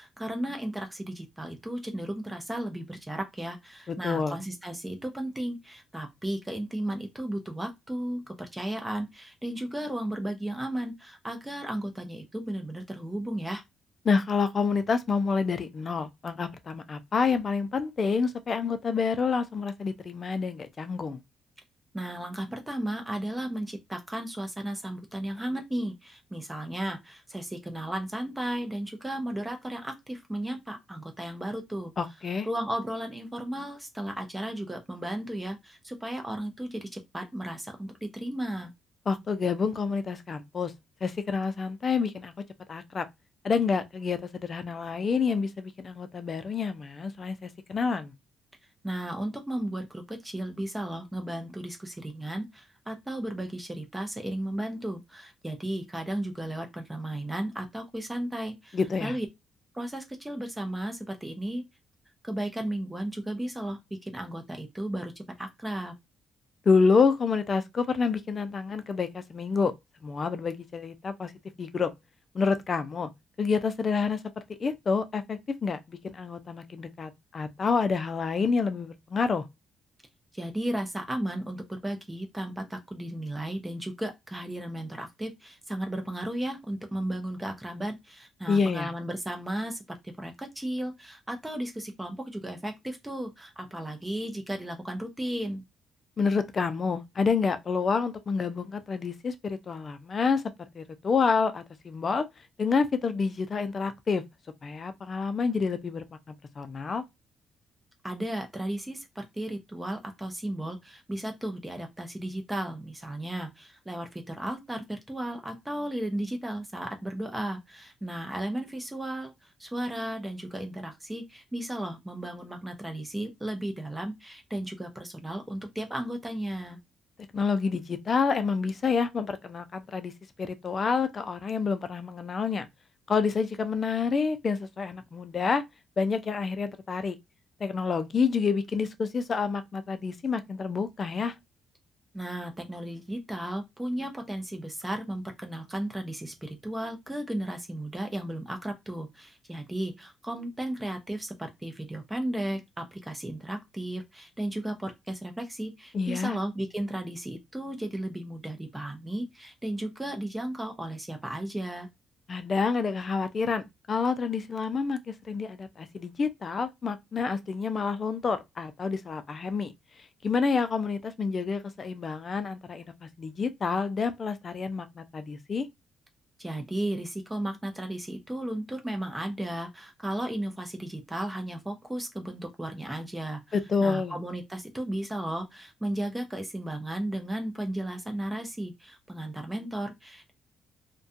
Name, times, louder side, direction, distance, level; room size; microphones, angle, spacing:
voice 1, 0.0-13.6 21.9-31.9 32.4-38.7 48.8-59.3 59.7-61.7 62.2-65.9 80.3-95.6 108.0-126.8 142.1-161.9 176.4-190.3, right 1 dB, 10° right, 0.6 m, -34 dB
voice 2, 3.9-4.4 14.0-21.2 32.0-32.5 39.1-40.7 41.0-42.3 42.7-43.1 43.4-48.1 58.7-59.1 66.7-69.7 70.0-71.3 71.6-71.9 72.3-73.1 73.4-74.2 74.6-79.5 88.5-88.9 96.2-102.3 102.6-104.2 104.6-107.0 127.3-130.1 130.4-132.7 133.1-135.6 136.0-137.2 137.6-141.3 155.9-156.4 162.3-169.7 170.2-175.7 183.5-184.1, left 5 dB, 40° left, 0.4 m, -28 dB
2.3 x 2.2 x 2.6 m
cardioid pair, 90°, 0 cm